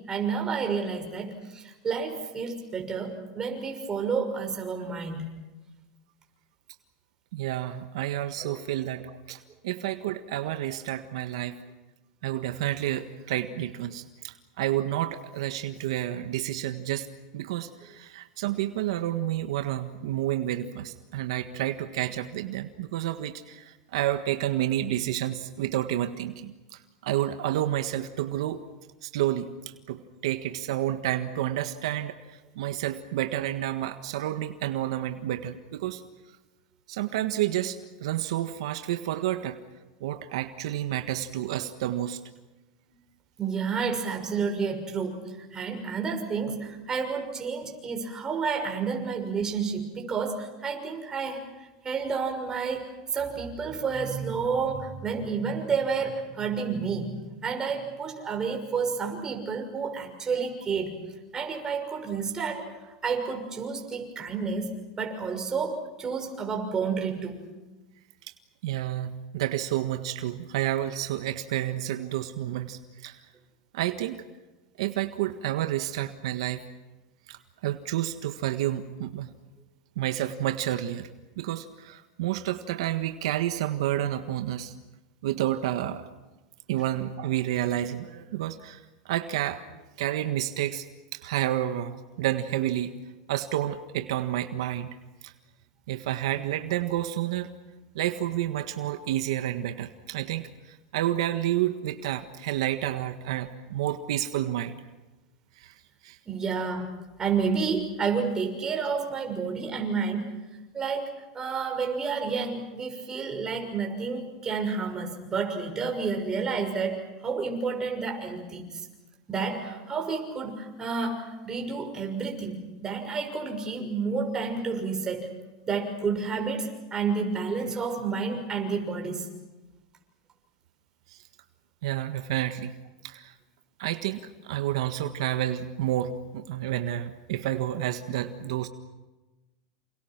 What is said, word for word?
And now I realize that life feels better when we follow us our mind. Yeah, I also feel that if I could ever restart my life, I would definitely try it once. I would not rush into a decision just because some people around me were uh, moving very fast and I tried to catch up with them, because of which I have taken many decisions without even thinking. I would allow myself to grow slowly, to take its own time to understand myself better and uh, my surrounding environment better, because sometimes we just run so fast we forgot what actually matters to us the most. Yeah, it's absolutely a true. And other things I would change is how I handle my relationship because I think I held on my some people for as long when even they were hurting me. And I pushed away for some people who actually cared. And if I could restart, I could choose the kindness but also choose our boundary too. Yeah, that is so much true. I have also experienced those moments. I think if I could ever restart my life, I would choose to forgive m- myself much earlier, because most of the time we carry some burden upon us without uh, even we realizing. Because I ca- carried mistakes I have uh, done heavily, a stone it on my mind. If I had let them go sooner, life would be much more easier and better. I think I would have lived with a, a lighter heart and a more peaceful mind. Yeah, and maybe I would take care of my body and mind. Like uh, when we are young, we feel like nothing can harm us, but later we realize that how important the health is. That how we could uh, redo everything. That I could give more time to reset. That good habits and the balance of mind and the bodies. Yeah, definitely. I think I would also travel more uh, when uh, if I go as the those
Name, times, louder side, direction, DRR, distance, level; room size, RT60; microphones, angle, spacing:
voice 1, 0.1-5.4 8.4-8.6 43.4-51.4 51.8-61.0 61.3-67.4 106.3-106.9 107.2-110.4 110.7-118.7 119.3-125.3 125.7-129.3, right 5 dB, 20° right, 3 dB, 6.1 m, -30 dB
voice 2, 7.3-11.6 12.2-17.1 17.3-28.6 29.0-36.0 36.9-39.6 40.0-42.2 68.6-73.2 73.7-74.2 74.8-76.6 77.3-79.3 80.0-81.1 81.4-84.7 85.2-86.0 86.7-90.8 91.1-92.9 93.3-94.9 95.2-95.3 95.9-97.5 97.9-104.8 105.6-105.7 106.0-106.2 131.1-131.2 131.8-132.7 133.0-133.3 133.8-138.7, right 12 dB, 85° right, 8 dB, 1.6 m, -30 dB
29.5 x 28.5 x 6.0 m, 1.1 s
supercardioid pair, 135°, 3 cm